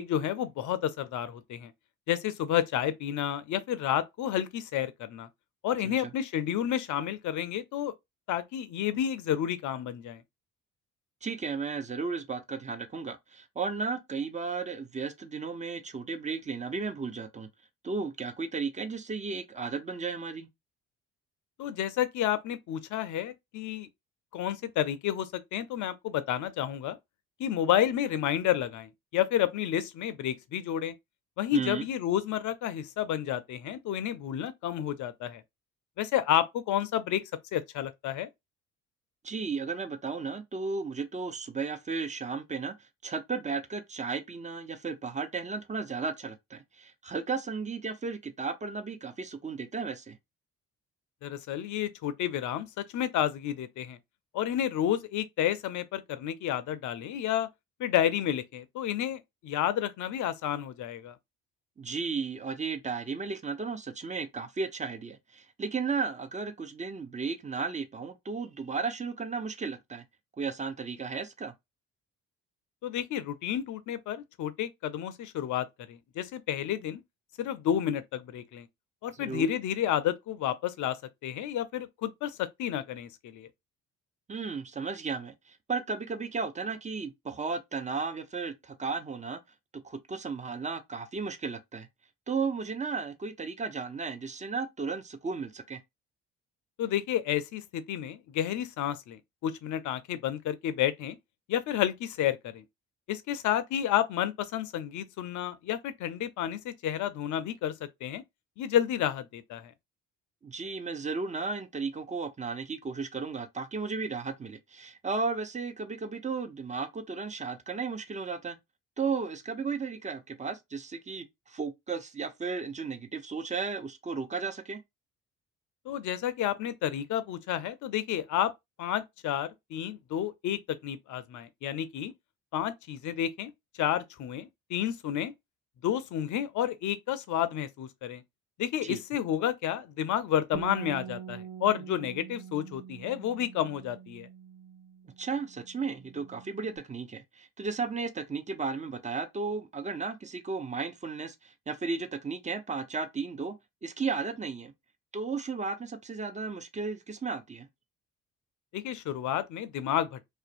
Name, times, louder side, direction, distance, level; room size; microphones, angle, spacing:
voice 1, 0.0-1.7 2.1-5.3 5.6-7.9 8.3-10.2 21.6-23.9 24.3-27.0 27.4-30.9 31.4-35.4 36.0-37.2 37.5-38.3 51.2-54.0 54.3-57.5 57.8-61.1 72.8-77.0 77.4-78.7 79.0-81.0 81.2-83.5 96.8-101.2 101.5-102.6 103.1-107.7 108.0-108.2 108.6-109.7 125.9-128.5 128.8-132.1 132.5-133.5 133.8-135.3 135.8-138.2 138.6-144.3 158.7-160.2, left 11 dB, 45° left, 0.5 m, -30 dB
voice 2, 11.2-17.5 17.8-20.5 31.5-31.9 39.2-42.8 43.0-50.2 61.8-70.0 70.4-71.5 79.1-79.5 84.3-89.4 89.8-91.9 92.3-95.8 110.4-118.6 119.0-124.8 138.8-139.0 145.2-153.6 153.8-154.7 155.1-157.7, right 4 dB, 20° right, 0.5 m, -34 dB
Bass guitar, 140.5-146.8, right 9 dB, 55° right, 0.7 m, -45 dB
2.5 x 2.1 x 2.4 m
hypercardioid pair, 45°, 42 cm